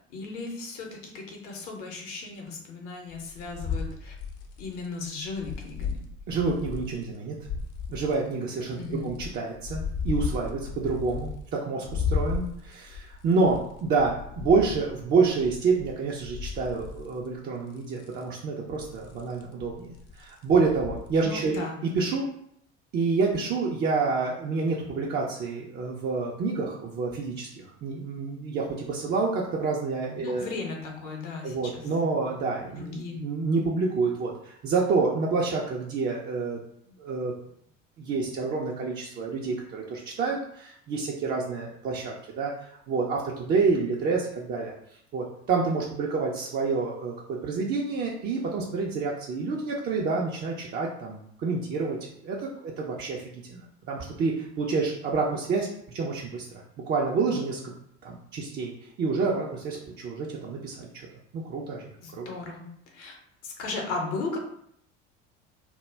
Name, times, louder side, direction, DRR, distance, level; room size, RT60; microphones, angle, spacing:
voice 1, 0.1-4.1 4.6-6.0 8.8-9.1 21.2-21.8 30.2-31.8 32.7-33.2 62.0-63.2 63.4-64.4, left 3 dB, 65° left, 1 dB, 0.8 m, -36 dB
sound 1, 3.1-7.1 7.4-8.2 8.7-11.6 11.8-17.4 17.8-18.2 18.7-21.5, left 6 dB, 45° left, 0.5 m, -35 dB
voice 2, 6.3-7.4 7.9-22.3 22.9-30.5 31.4-36.6 37.0-37.3 38.0-44.7 45.1-52.0 52.2-53.6 53.9-57.7 58.0-61.1 61.3-61.9 62.1-62.3, right 4 dB, 30° right, -3 dB, 0.4 m, -28 dB
2.1 x 2.0 x 3.3 m, 0.71 s
figure-of-eight pair, 65°, 38 cm